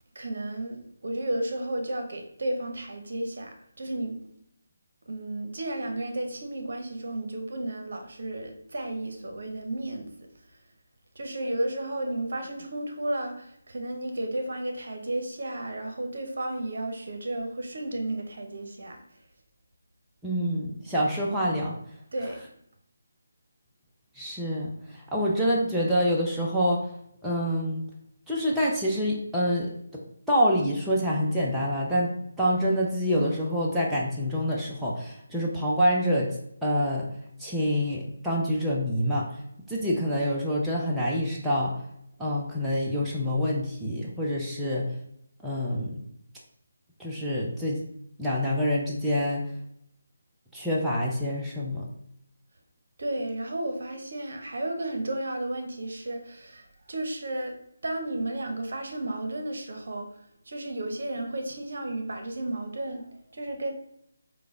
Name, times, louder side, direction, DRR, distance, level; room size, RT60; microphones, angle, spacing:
voice 1, 0.1-4.2 5.1-10.1 11.1-19.0 22.1-22.5 53.0-63.7, right 1 dB, 55° right, 3 dB, 0.8 m, -33 dB
voice 2, 20.2-21.8 24.2-26.9 27.2-27.9 28.3-29.7 30.3-36.4 36.6-37.1 37.4-39.3 39.7-41.7 42.2-44.9 45.4-46.0 47.0-47.8 48.2-49.5 50.5-51.8, equal, 5° right, -6 dB, 0.5 m, -26 dB
4.8 x 2.2 x 3.7 m, 0.73 s
figure-of-eight pair, 150°, 0 cm